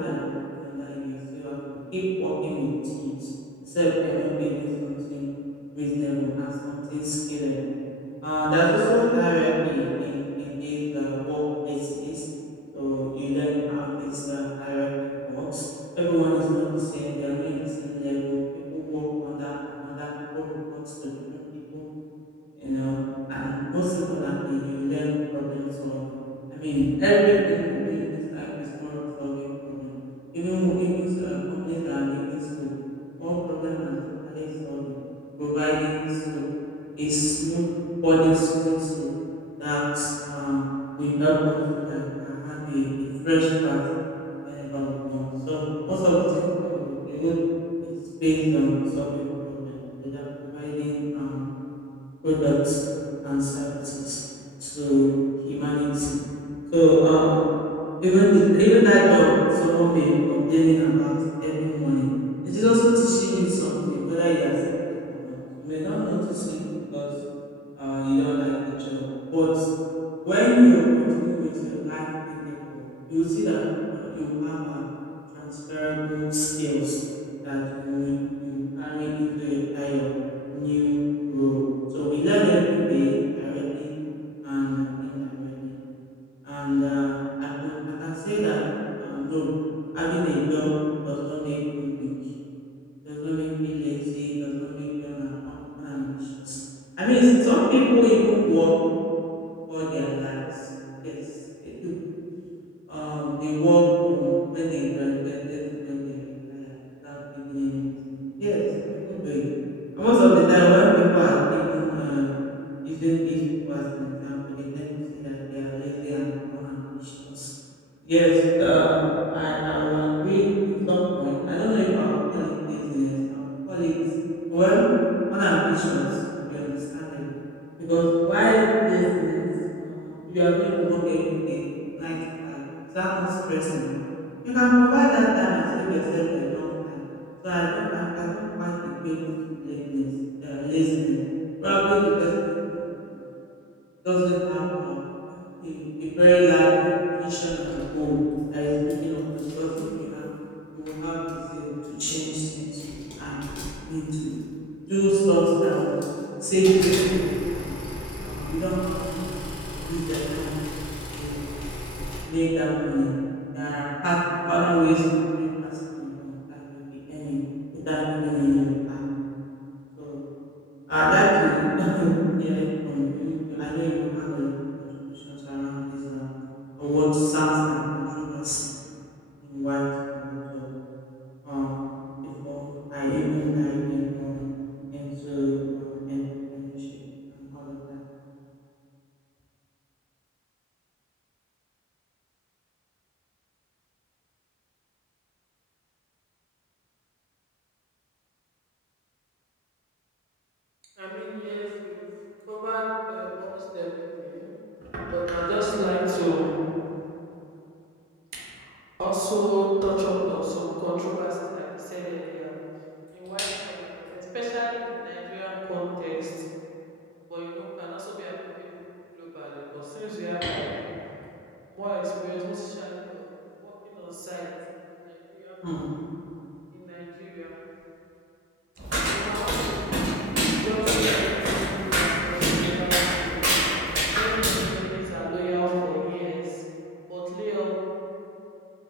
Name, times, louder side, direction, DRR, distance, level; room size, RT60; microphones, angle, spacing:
voice 1, 0.0-1.5 1.9-2.7 2.9-3.1 3.7-5.3 5.7-7.7 8.2-12.2 12.7-15.6 15.9-18.4 18.7-19.5 19.8-21.4 21.7-21.8 22.6-23.0 23.3-26.1 26.5-28.5 28.7-29.9 30.3-32.7 33.2-35.0 35.4-36.4 37.0-37.6 38.0-39.1 39.6-40.6 41.0-43.8 44.4-47.3 48.2-51.4 52.2-52.8 53.2-54.2 54.6-55.1 55.4-56.2 56.7-57.5 58.0-61.1 61.4-62.1 62.4-64.7 65.1-66.6 66.9-67.1 67.8-69.7 70.2-73.6 73.9-74.8 75.3-77.0 77.4-80.1 80.5-81.6 81.9-83.9 84.4-85.8 86.4-87.7 88.0-88.6 89.0-89.5 89.9-90.7 91.0-92.1 93.0-96.0 96.5-96.6 97.0-98.7 99.7-100.4 101.0-101.1 101.6-101.9 102.9-106.7 107.0-107.8 108.1-109.4 110.0-112.3 112.8-113.4 113.7-117.5 118.0-123.9 124.5-124.8 125.3-127.2 127.9-129.4 129.7-131.7 132.0-132.6 132.9-134.0 134.4-137.0 137.4-139.2 139.5-140.1 140.4-141.2 141.6-142.8 144.0-145.0 145.6-148.2 148.5-150.3 150.7-151.7 152.0-152.8 153.2-153.4 153.8-154.4 154.9-156.0 156.4-157.7 158.2-159.3 159.6-160.5 161.1-161.4 162.2-163.1 163.5-165.7 165.9-167.4 167.9-169.1 170.0-170.2 170.9-174.5 174.8-174.9 175.2-176.2 176.8-178.8 179.4-179.8 180.1-180.6 181.4-181.9 182.2-184.4 184.9-186.2 186.5-187.0 187.3-188.0 213.4-213.5 225.6-225.9, equal, 50° left, -9 dB, 0.8 m, -24 dB
sound 1, 147.5-148.9 149.2-149.9 150.6-150.7 150.9-151.4 151.8-152.4 152.8-154.6 155.1-156.3 156.6-162.3, left 1 dB, 25° left, 0.3 m, -35 dB
voice 2, 201.0-202.0 202.5-204.5 204.8-206.6 208.5-208.7 209.0-212.5 213.1-216.4 217.3-218.3 218.6-218.8 219.1-220.7 221.7-223.3 223.6-224.5 224.9-225.6 226.7-227.5 229.1-230.1 230.5-233.6 234.1-236.6 237.1-237.7, right 1 dB, 45° right, -5 dB, 0.4 m, -30 dB
sound 2, 228.8-234.7, equal, 90° right, 0.9 m, -25 dB
2.7 x 2.2 x 2.2 m, 2.7 s
head